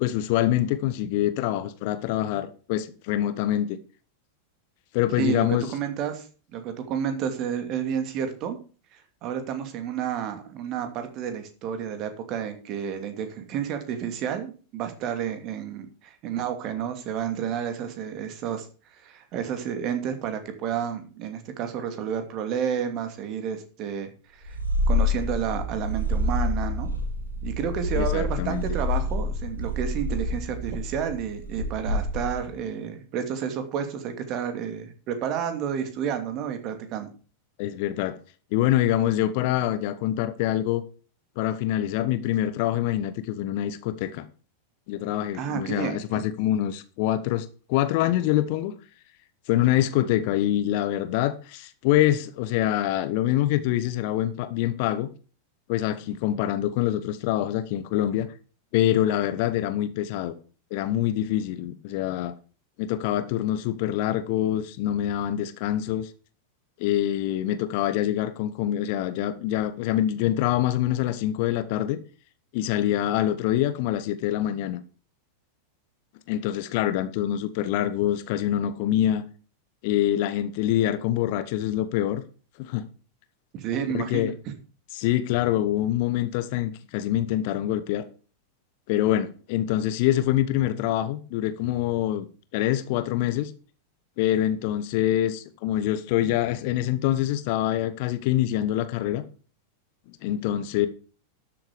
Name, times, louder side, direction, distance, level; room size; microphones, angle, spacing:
voice 1, 0.0-3.8 4.9-5.6 27.9-28.6 37.6-38.2 38.5-40.8 41.4-44.2 44.9-48.7 49.5-55.1 55.7-58.3 58.7-60.3 60.7-62.3 62.8-66.1 66.8-72.0 72.5-74.8 76.3-79.2 79.8-82.2 82.6-82.8 83.9-84.3 84.9-88.1 88.9-92.3 92.5-93.5 94.2-99.2 100.2-100.9, left 12 dB, 45° left, 1.2 m, -25 dB
voice 2, 5.2-6.3 6.5-8.6 8.9-18.7 19.0-24.6 24.9-26.9 27.4-37.1 45.3-46.2 83.5-84.5, right 8 dB, 40° right, 2.6 m, -30 dB
Purr, 24.4-32.5, left 1 dB, 90° right, 3.7 m, -28 dB
13.0 x 7.8 x 4.9 m
figure-of-eight pair, 90°, 0 cm